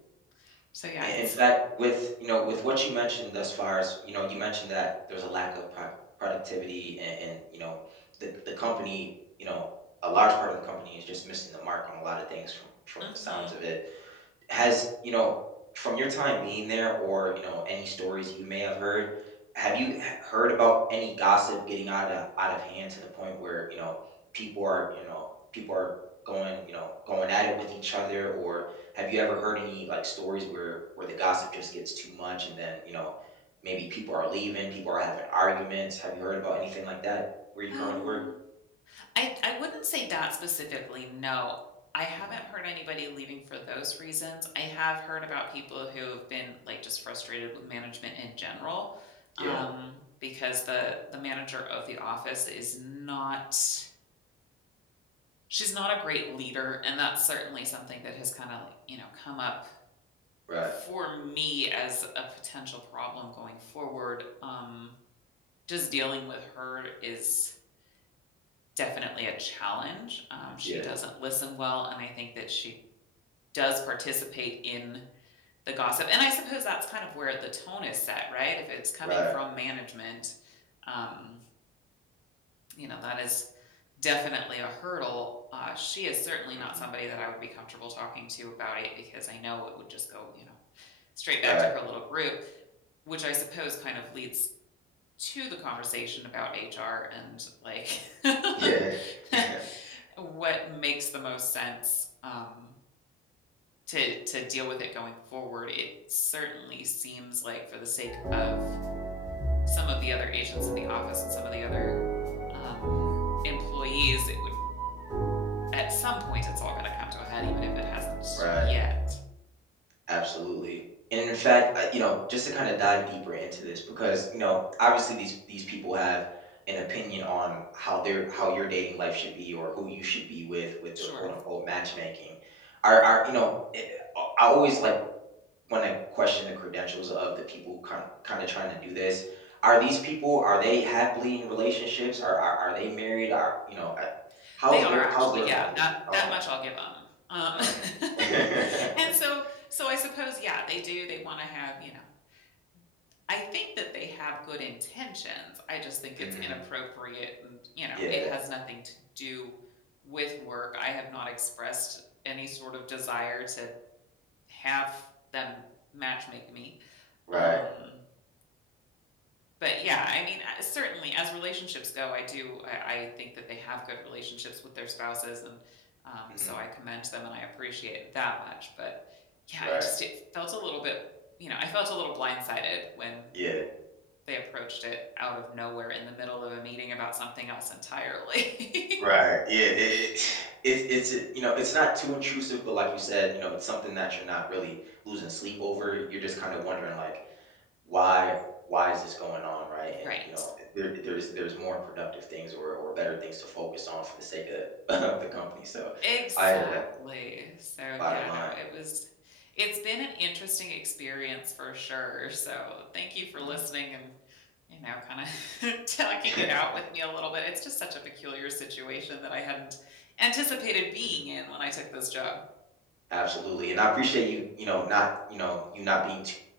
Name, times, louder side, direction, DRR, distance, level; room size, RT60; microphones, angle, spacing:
voice 1, 0.4-1.4 13.0-13.5 37.7-38.4 38.9-41.6 41.9-53.9 55.5-59.8 60.7-64.9 65.7-67.5 68.8-72.7 73.5-75.0 75.7-80.6 80.9-81.4 82.8-83.4 84.0-92.6 93.1-94.5 95.2-102.7 103.9-108.8 109.7-112.0 112.5-113.0 113.4-114.6 115.7-119.2 131.0-131.3 144.4-148.3 148.5-152.0 152.3-152.5 153.3-159.5 160.0-163.7 164.5-165.1 165.3-165.6 165.9-167.1 167.3-168.0 169.6-179.2 179.5-180.1 180.3-181.0 181.4-183.3 184.3-189.0 189.9-190.1 199.9-200.5 206.0-208.9 209.3-222.4, left 5 dB, 85° left, 3 dB, 0.6 m, -34 dB
voice 2, 1.0-5.9 6.2-8.0 8.6-9.1 9.4-9.6 10.0-12.6 12.9-14.2 14.5-15.3 15.7-19.0 19.5-23.9 24.3-25.2 25.5-25.9 26.3-33.1 33.6-37.2 37.5-38.2 49.4-49.6 60.5-60.7 70.6-70.9 79.0-79.3 91.4-91.7 98.6-99.0 99.3-99.5 99.9-100.0 113.0-113.1 118.4-118.7 120.1-120.8 121.1-126.2 126.7-134.9 135.7-144.1 144.6-145.6 146.1-146.2 147.6-147.7 148.2-148.9 156.2-156.5 158.0-158.3 167.3-167.6 176.3-176.5 179.6-179.9 183.3-183.6 189.0-197.1 197.9-198.4 198.7-200.5 200.7-206.0 206.4-206.8 208.0-208.5 216.3-216.4 223.1-226.3, right 2 dB, 60° right, -3 dB, 1.2 m, -29 dB
sound 1, 108.0-119.1, right 2 dB, 15° right, 1.0 m, -32 dB
4.2 x 2.1 x 2.4 m, 0.82 s
cardioid pair, 90°, 20 cm